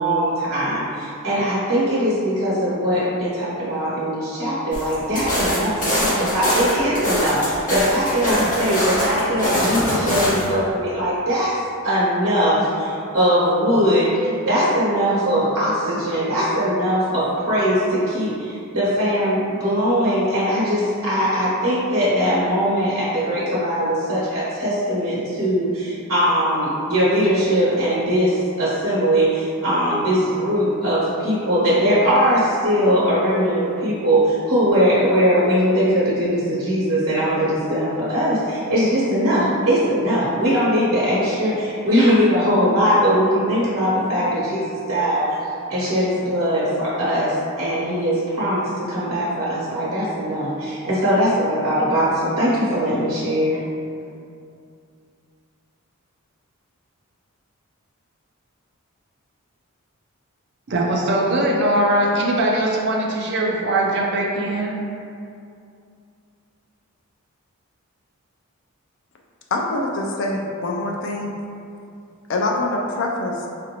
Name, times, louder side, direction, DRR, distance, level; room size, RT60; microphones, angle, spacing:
voice 1, 0.0-45.4 45.7-53.6, equal, 75° right, -9 dB, 0.9 m, -20 dB
Footsteps in the Snow, 4.7-10.5, equal, 35° left, 1.1 m, -22 dB
voice 2, 60.7-64.8, right 1 dB, 50° right, -2 dB, 0.5 m, -21 dB
voice 3, 69.5-71.3 72.3-73.5, left 2 dB, 55° left, -1 dB, 0.4 m, -24 dB
4.0 x 2.5 x 2.9 m, 2.5 s
head